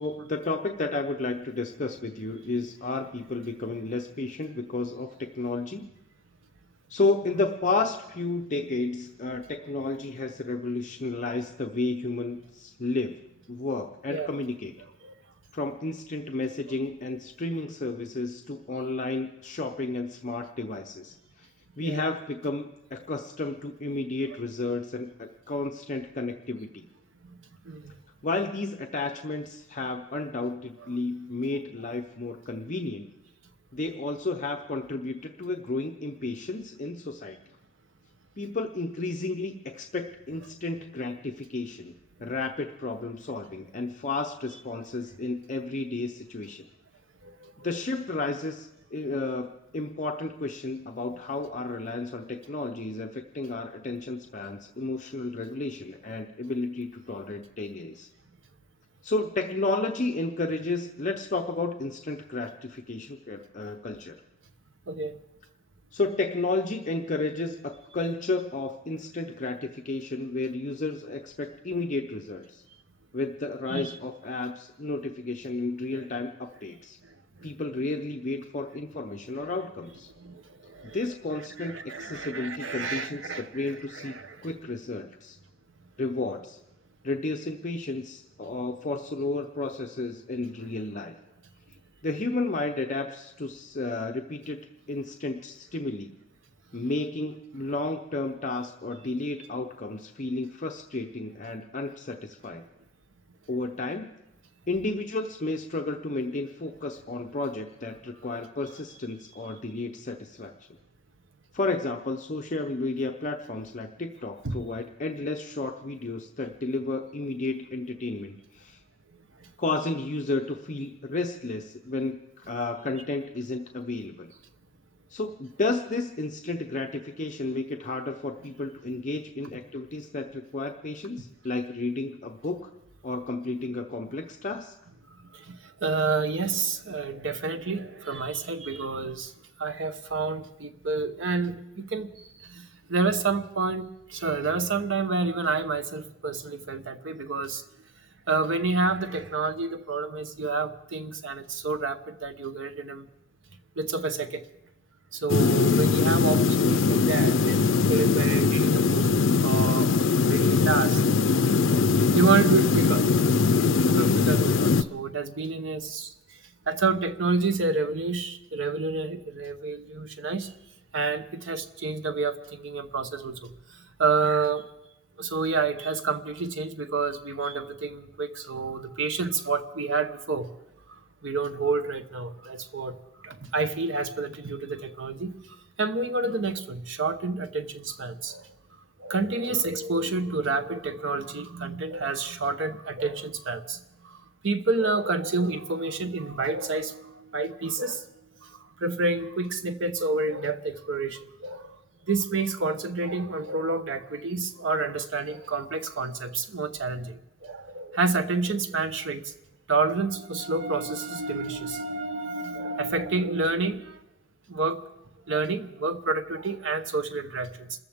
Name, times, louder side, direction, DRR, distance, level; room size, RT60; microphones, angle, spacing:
voice 1, 0.0-5.9 6.9-13.1 13.5-14.7 15.5-21.5 21.8-26.9 28.2-33.1 33.7-37.4 38.4-41.9 42.2-46.6 47.6-58.1 59.0-64.1 65.9-72.6 73.1-77.0 77.4-80.1 80.9-85.4 86.0-86.6 87.0-91.2 92.0-96.1 96.7-102.6 103.5-104.1 104.7-110.5 111.5-118.8 119.6-124.3 125.1-132.7 133.0-134.7 164.0-164.2 189.4-189.6, left 3 dB, 40° left, 3 dB, 0.8 m, -32 dB
voice 2, 64.9-65.2 73.7-73.9 80.2-81.0 81.6-83.4 83.9-84.4 114.4-114.5 135.3-139.3 139.6-142.1 142.4-147.6 148.3-153.1 153.8-154.4 155.1-161.0 162.1-163.3 163.9-166.1 166.7-170.5 170.9-173.5 174.0-174.6 175.2-180.5 181.2-182.9 183.2-185.3 185.8-188.5 189.0-193.8 194.0-194.1 194.4-198.0 198.4-198.5 198.8-201.8 202.1-209.3 209.7-214.0 214.5-214.8 215.3-217.7, right 3 dB, 80° right, 10 dB, 1.0 m, -29 dB
sound 1, 155.3-164.8, left 4 dB, 75° left, 0.5 m, -21 dB
27.5 x 14.5 x 3.6 m, 0.87 s
head